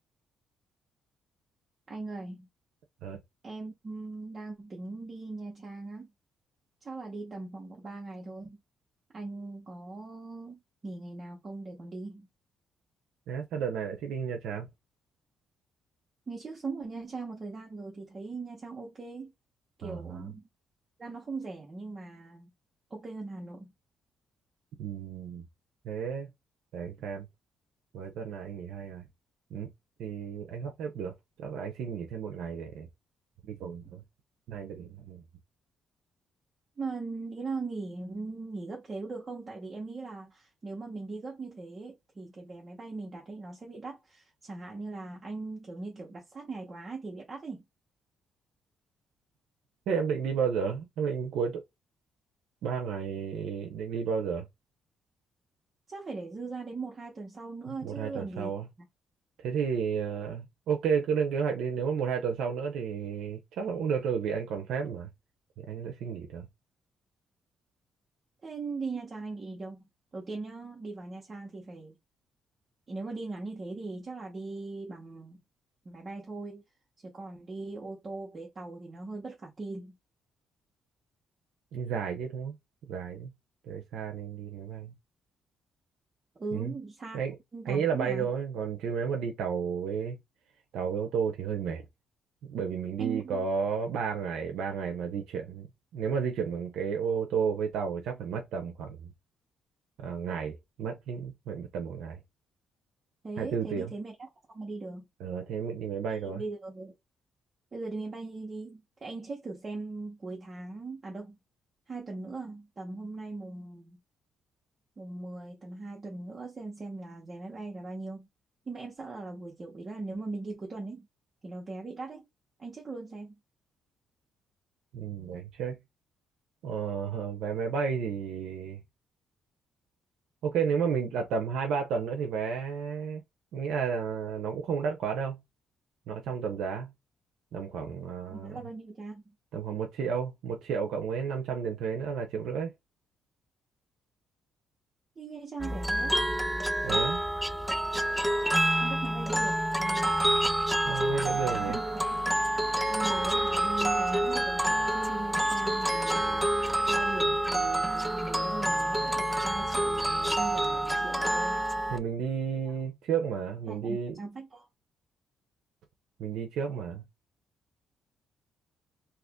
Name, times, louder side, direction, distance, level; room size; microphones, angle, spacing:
voice 1, 1.9-2.5 3.4-6.1 6.8-8.6 9.1-12.3 16.3-19.3 19.8-20.5 21.0-22.5 22.9-23.7 36.8-47.6 55.9-58.5 58.8-58.9 68.4-69.8 70.1-72.0 72.9-75.4 75.8-76.6 77.0-80.0 86.4-87.2 87.5-88.3 93.0-93.5 103.2-105.0 106.3-106.9 107.7-111.4 111.9-114.0 115.0-118.3 118.7-121.1 121.4-122.2 122.6-123.3 138.3-139.3 145.2-146.2 148.8-150.4 151.7-152.1 152.9-156.5 156.9-161.7 163.7-164.7, right 3 dB, 35° right, 0.9 m, -40 dB
voice 2, 13.3-14.7 19.8-20.3 24.8-25.5 25.8-26.3 26.7-27.3 27.9-29.1 29.5-29.7 30.0-31.1 31.4-32.9 33.4-34.0 34.5-35.2 49.9-51.6 52.6-54.5 57.7-58.7 59.4-65.1 65.6-66.5 81.7-82.6 82.9-83.3 83.6-84.9 86.5-86.7 87.1-87.4 87.6-90.2 90.7-91.8 92.4-95.7 95.9-99.1 100.0-102.2 103.4-103.9 105.2-106.4 124.9-125.8 126.6-128.8 130.4-133.2 133.5-135.4 136.1-136.9 137.5-138.6 139.5-142.7 146.8-147.2 150.8-151.8 161.9-164.2 166.2-167.0, right 6 dB, 85° right, 0.6 m, -32 dB
sound 1, 145.6-162.0, right 1 dB, 10° right, 0.4 m, -28 dB
2.8 x 2.4 x 3.5 m
cardioid pair, 90°, 0 cm